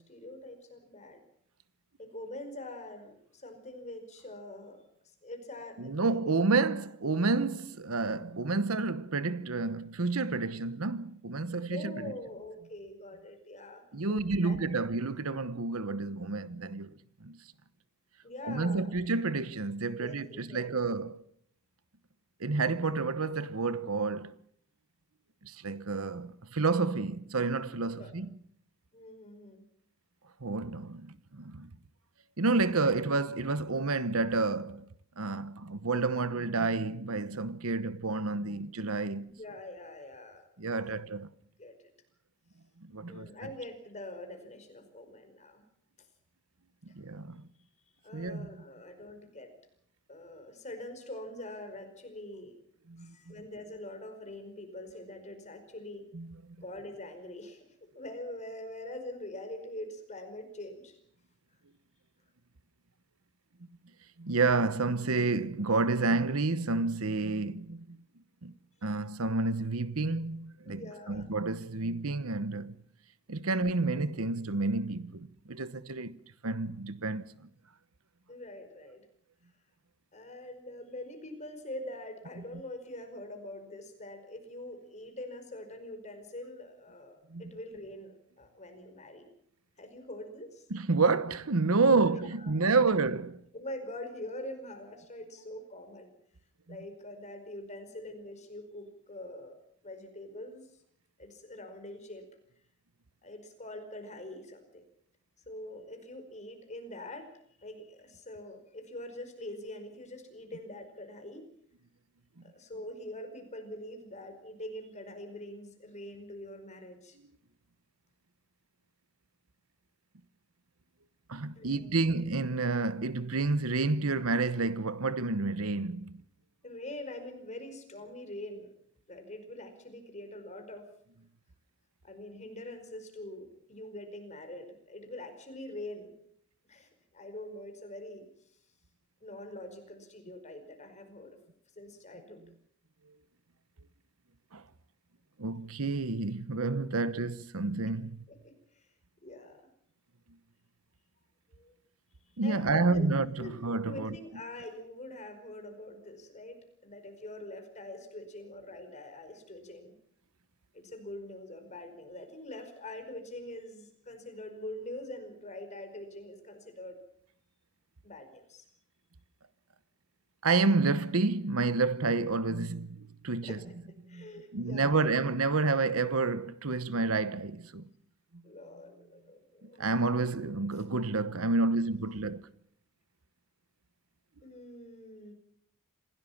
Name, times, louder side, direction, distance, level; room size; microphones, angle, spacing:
voice 1, 0.1-1.2 2.0-4.8 5.2-6.6 11.7-14.8 18.2-18.9 20.0-20.9 27.9-28.2 28.9-29.6 39.2-40.5 40.8-41.0 41.6-41.7 43.1-45.6 48.0-49.5 50.1-52.5 53.0-56.0 56.6-61.0 70.6-71.3 78.3-79.0 80.1-89.3 89.8-90.7 91.9-92.7 93.5-96.1 96.7-99.6 99.8-100.7 101.2-102.3 103.2-104.9 105.5-107.3 107.6-111.4 112.4-117.2 121.6-121.9 126.6-128.7 129.1-130.9 132.0-136.2 136.7-138.3 139.2-141.4 141.8-142.4 147.8-147.9 148.3-148.8 149.2-149.6 151.5-151.7 152.4-153.1 153.4-153.6 153.9-159.9 160.7-167.0 168.0-168.7 173.4-173.8 174.1-175.1 178.4-179.9 184.4-185.3, left 1 dB, 30° left, 5.1 m, -44 dB
voice 2, 5.8-12.1 13.9-17.4 18.4-21.2 22.4-24.4 25.4-28.3 30.4-31.7 32.4-34.9 35.2-39.4 40.6-41.3 42.9-43.3 46.8-47.4 48.1-48.6 52.9-53.3 56.1-56.3 64.2-68.0 68.4-68.5 68.8-72.7 73.3-76.1 76.4-77.5 87.3-87.4 90.7-93.3 96.7-96.8 121.3-126.2 143.1-143.2 144.5-144.6 145.4-148.2 152.4-154.2 170.4-173.6 174.1-174.3 174.5-177.8 178.3-178.4 179.6-182.4, right 3 dB, 70° right, 1.0 m, -30 dB
26.5 x 17.0 x 7.2 m
head